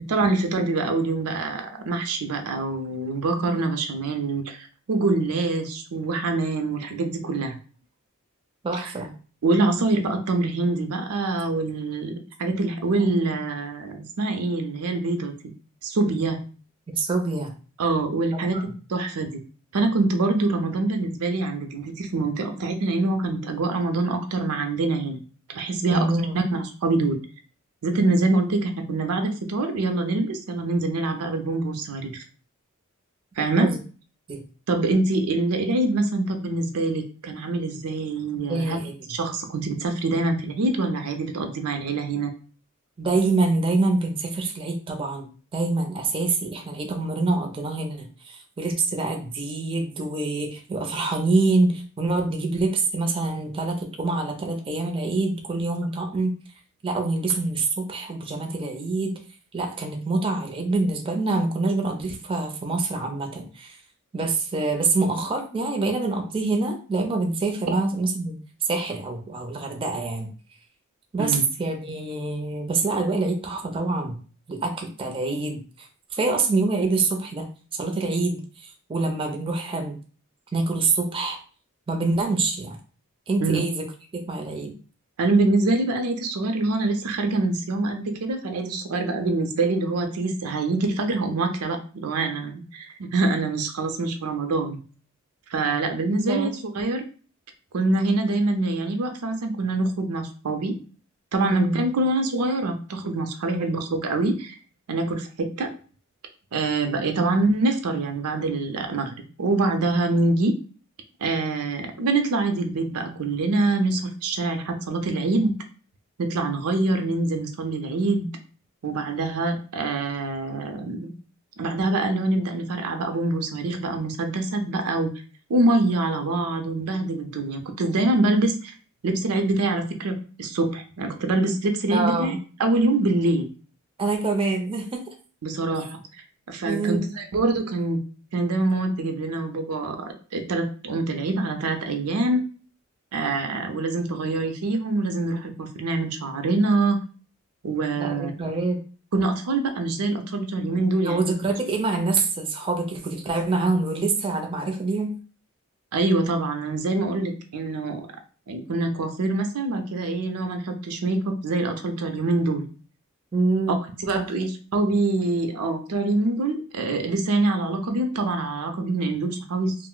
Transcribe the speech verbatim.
طبعًا الفطار بيبقى أول يوم بقى محشي بقى ومكرونة بشاميل وجلاش وحمام والحاجات دي كلّها. تحفة. والعصاير بقى التمر هندي بقى والحاجات الح وال اسمها إيه اللي هي البيضة دي؟ السوبيا. السوبيا. آه، والحاجات آه. التحفة دي. فأنا كنت برضه رمضان بالنسبة لي عند جدتي في المنطقة بتاعتنا، لإن هو كانت أجواء رمضان أكتر ما عندنا هنا، كنت باحس بيها أكتر هناك إمم. مع صحابي دول، بالذات إن زي ما قُلت لِك إحنا كنا بعد الفطار يالّا نلبس، يالّا ننزل نلعب بقى بالبومب والصواريخ. فاهمة؟ طَب أنتِ ال العيد مثلًا طَب بالنسبة لِك كان عامل إزاي؟ هل أنتِ آآ شخص كنتِ بتسافري دايمًا في العيد والّا عادي بتقضّيه مع العيلة هنا؟ دايمًا، دايمًا بنسافر في العيد طبعًا، دايمًا أساسي، إحنا العيد عمرنا ما قضّيناه هنا، ولبس بقى جديد ونبقى فرحانين ونقعد نجيب لبس مثلًا تلات أطقم على تلات أيام العيد، كل يوم طقم، لأ ونلبسه من الصبح وبيجامات العيد، لأ كانت متعة، العيد بالنسبة لنا ما كناش بنقضّيه ف في مصر عامةً، بس بس مؤخرًا يعني بقينا بنقضّيه هنا، لا إمّا بنسافر بقى مثلًا ساحل أو أو الغردقة يعني. إمم. بس يعني بس لأ أجواء العيد تحفة طبعًا، الأكل بتاع العيد، كفاية أصلًا يوم العيد الصبح ده، صلاة العيد ولمّا بنروح ناكل الصبح، ما بننامش يعني. أنتِ إمم. إيه ذكرياتِك مع العيد؟ أنا بالنسبة لي بقى العيد الصغير اللي هو أنا لسه خارجة من صيام قد كده، فالعيد الصغير بقى بالنسبة لي اللي هو تيجي الس هييجي الفجر هاقوم واكلة بقى، اللي هو أنا أنا مش خلاص مش في رمضان. فلأ بالنسبة لي العيد إمم. الصغير كنا هنا دايمًا يعني الوقفة مثلًا كنا نخرج مع صحابي، طبعًا أنا باتكلم كل وأنا صغيرة، كنت أخرج مع صحابي أحب أخرج أوي، ناكل في حتة آآ بقى طبعًا نفطر يعني بعد المغرب، وبعدها نيجي آآ بنطلع عادي البيت بقى كلنا، نسهر في الشارع لحد صلاة العيد، نطلع نغيّر، ننزل نصلي العيد، وبعدها آمم بعدها بقى اللي هو نبدأ نفرقع بقى بومب وصواريخ بقى ومسدسات بقى و ومَيّة على بعض ونبهدل الدنيا، كنت دايمًا بالبس لبس العيد بتاعي على فكرة الصبح، يعني كنت بالبس لبس العيد بتاعي آه. أول يوم بالليل. أنا كمان. بصراحة، فكنت إمم. برضه كان كانت دايمًا ماما تجيب لنا وبابا التلات أُقمة العيد على تلات أيام، آآ ولازم تغيّري فيهم ولازم نروح الكوافير نعمل شعرنا، لأ وكنا ذكريات. أطفال بقى مش زي الأطفال بتوع اليومين دول طب يعني وذكرياتِك إيه مع الناس صحابِك اللي كنتِ بتلعبي معاهم ولسه على معرفة بيهم؟ أيوه طبعًا، أنا زي ما أقول لِك إنه كنا كوافير مثلًا بعد كده إيه، اللي هو ما نحطش makeup زي الأطفال بتوع اليومين دول. آه، إمم، أنتِ بقى صح. بتقولي صحابي آه، بتوع اليومين دول آآ لسه يعني على علاقة بيهم، طبعًا على علاقة بيهم لإن دول صحابي الص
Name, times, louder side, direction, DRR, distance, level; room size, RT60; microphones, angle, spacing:
voice 1, 0.1-7.6 8.8-8.9 9.4-15.3 15.8-16.4 17.8-19.4 19.7-25.2 25.5-27.2 27.8-32.2 33.4-33.7 34.7-38.8 39.1-42.3 67.7-67.8 71.2-71.4 83.4-83.6 85.2-94.8 95.5-97.0 97.7-100.8 101.3-104.6 104.9-105.7 106.5-110.6 111.2-115.5 116.2-118.3 118.8-121.1 121.6-125.1 125.5-128.7 129.0-133.5 135.4-136.0 136.5-138.0 138.3-142.4 143.1-147.0 147.6-148.3 149.1-151.2 155.9-158.1 158.5-162.7 164.0-169.7, right 2 dB, 90° right, 5 dB, 0.5 m, -25 dB
voice 2, 8.6-9.1 13.0-13.4 17.0-17.5 18.3-18.6 25.9-26.4 33.6-33.8 34.3-34.4 38.5-38.9 43.0-56.3 56.8-59.1 59.5-63.8 64.1-70.3 71.1-74.2 74.5-75.6 76.1-80.0 80.5-81.4 81.9-82.8 83.3-83.9 84.1-84.7 96.2-96.5 101.5-101.8 103.5-103.9 107.1-107.3 131.9-132.4 134.0-135.0 136.6-137.1 148.0-148.8 151.1-155.2 163.3-163.8 164.2-164.3, right 3 dB, 25° right, 3 dB, 0.4 m, -26 dB
2.5 x 2.0 x 3.7 m, 0.38 s
head